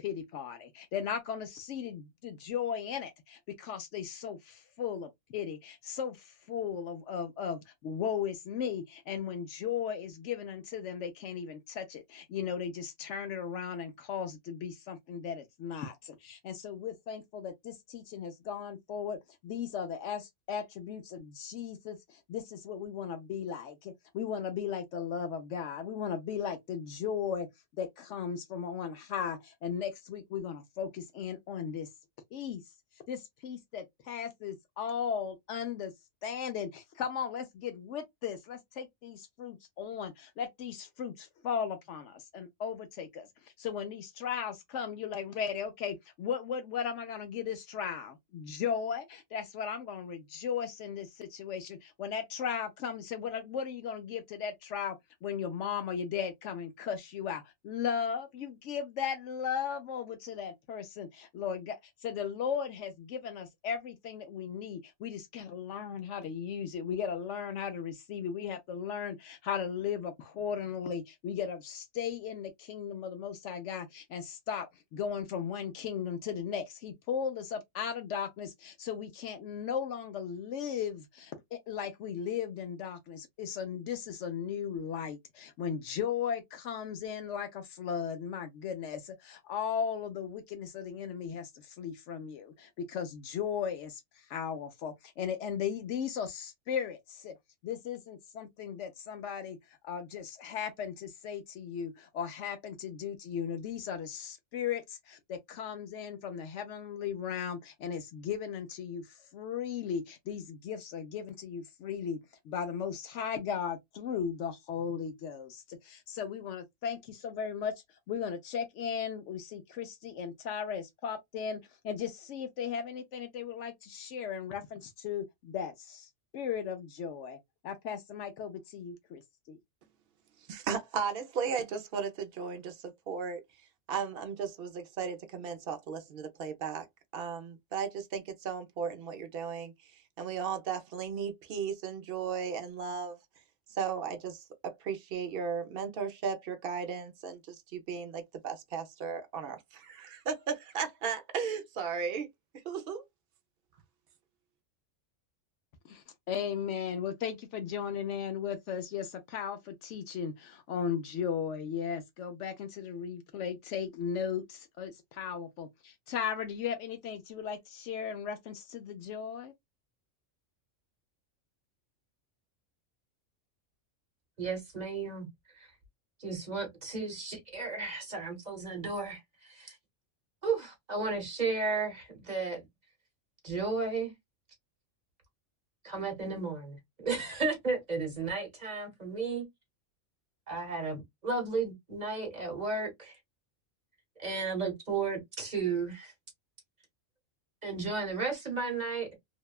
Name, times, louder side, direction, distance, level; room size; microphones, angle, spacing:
voice 1, 0.0-27.5 27.8-31.9 32.3-32.6 33.1-35.9 36.2-43.3 43.6-94.0 94.3-97.3 97.6-99.6 99.8-109.0 109.3-112.2 112.4-117.7 118.1-126.1 126.3-127.4 127.6-129.2 129.5-129.6 155.8-169.5, left 7 dB, 75° left, 0.9 m, -36 dB
voice 2, 130.5-133.4 133.9-136.9 137.1-139.7 140.2-143.2 143.7-152.3 152.5-153.0, right 6 dB, 60° right, 0.7 m, -36 dB
voice 3, 174.4-175.3 175.6-175.7 176.2-179.8 180.4-182.6 183.4-184.1 185.8-189.5 190.5-193.1 194.2-196.1 197.6-199.1, right 4 dB, 40° right, 1.0 m, -34 dB
2.8 x 2.1 x 2.2 m
omnidirectional pair, 1.3 m